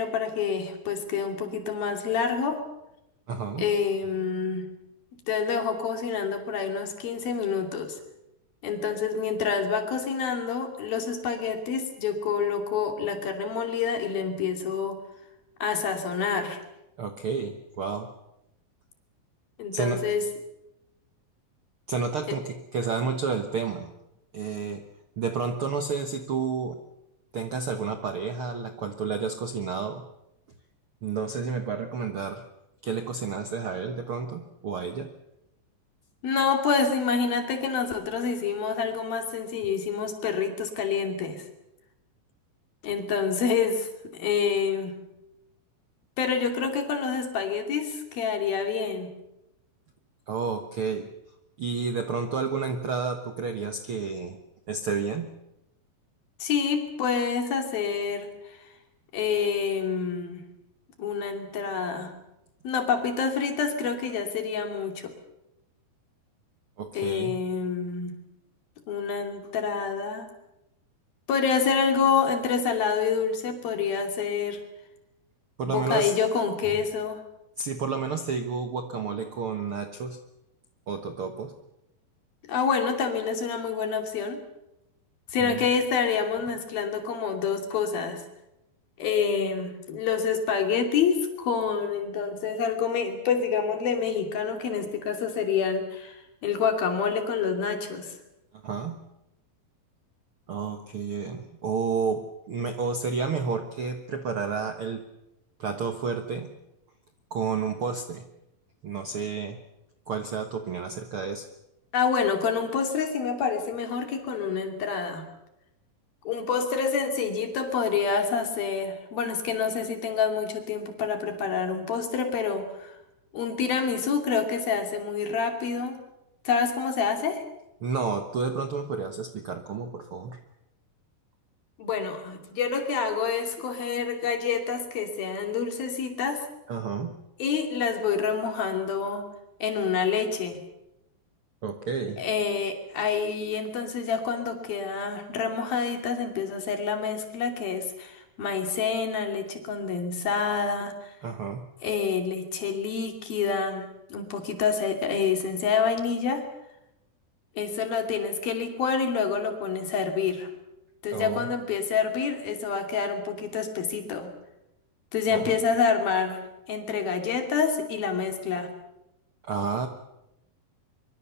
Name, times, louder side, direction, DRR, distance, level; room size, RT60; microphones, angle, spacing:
voice 1, 0.0-2.6 3.6-4.7 5.3-8.0 8.6-15.0 15.6-16.6 19.6-20.2 22.3-22.4 36.2-41.4 42.8-45.0 46.2-49.1 56.4-58.7 59.1-60.4 61.0-62.1 62.6-65.1 66.9-68.2 68.9-70.3 71.3-74.6 75.6-77.2 82.5-84.4 85.3-88.2 89.0-98.2 111.9-115.3 116.3-123.0 123.3-126.0 126.5-127.4 131.8-136.5 137.4-139.3 139.6-140.5 142.2-151.1 151.8-156.4 157.6-160.5 161.0-164.3 165.1-166.4 166.7-168.7, left 6 dB, 75° left, 5 dB, 4.5 m, -27 dB
voice 2, 3.3-3.7 17.0-18.1 19.7-20.0 21.9-23.9 24.3-24.9 25.2-26.8 27.3-30.0 31.0-32.4 32.8-35.1 50.3-51.1 51.6-54.4 54.7-55.3 66.8-67.4 75.6-76.1 77.6-80.2 80.9-81.5 85.4-85.7 98.5-99.0 100.5-105.1 105.6-106.5 107.3-108.3 108.8-109.6 110.1-111.5 127.8-130.4 136.7-137.1 141.6-142.2 151.2-151.7 161.1-161.5 165.3-165.6 169.4-169.9, right 5 dB, 65° right, 7 dB, 1.3 m, -30 dB
24.0 x 23.5 x 7.0 m, 0.87 s
omnidirectional pair, 4.3 m